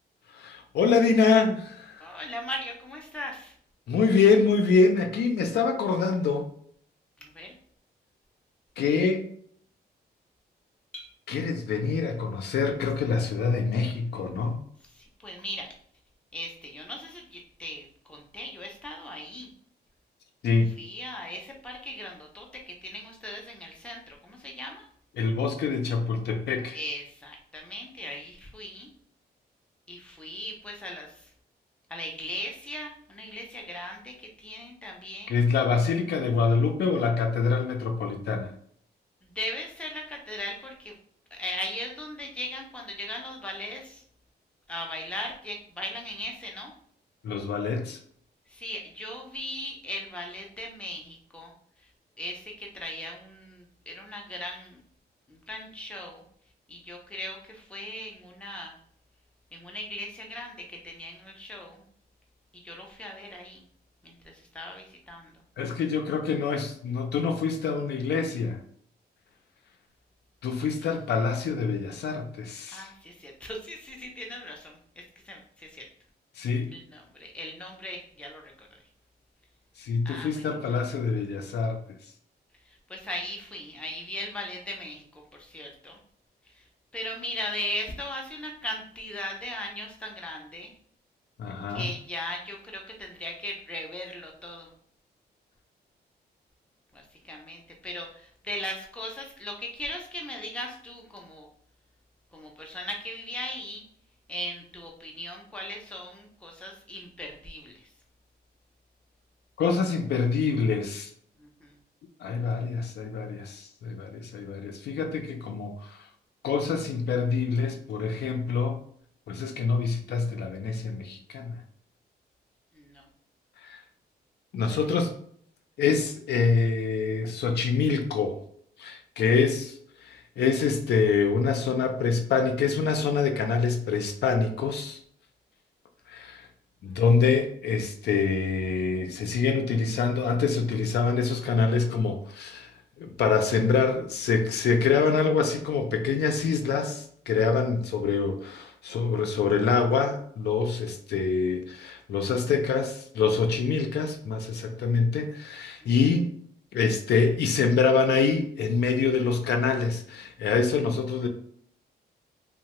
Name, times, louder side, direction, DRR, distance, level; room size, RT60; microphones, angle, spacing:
voice 1, 0.3-2.1 3.9-6.5 8.8-9.3 11.3-14.6 20.4-20.7 25.2-26.8 35.3-38.5 47.2-48.0 65.6-68.6 70.4-72.9 76.4-76.7 79.8-81.8 91.4-91.8 109.6-111.1 112.2-116.0 116.4-118.8 119.3-121.6 123.6-123.8 124.5-125.1 125.8-128.4 128.8-135.0 136.1-136.5 136.8-142.7 143.0-156.3 156.7-161.3, left 5 dB, 75° left, 5 dB, 0.4 m, -25 dB
voice 2, 2.0-3.5 7.2-7.6 10.9-11.1 14.8-15.7 16.3-19.5 20.8-24.9 26.7-28.9 29.9-31.3 31.9-35.5 39.2-41.0 41.3-44.0 44.7-46.7 48.5-51.9 52.2-54.8 55.3-56.2 56.7-58.8 59.5-61.8 62.5-63.6 64.0-65.4 70.6-70.9 72.7-75.9 76.7-78.8 80.0-80.5 82.6-86.0 86.4-90.7 91.7-94.7 96.9-101.5 102.3-103.8 104.3-107.9 111.4-111.8 122.7-123.1 124.7-125.0 136.8-137.0 155.8-155.9, left 1 dB, 5° left, -1 dB, 0.5 m, -38 dB
2.7 x 2.1 x 2.9 m, 0.62 s
wide cardioid pair, 135°, 17 cm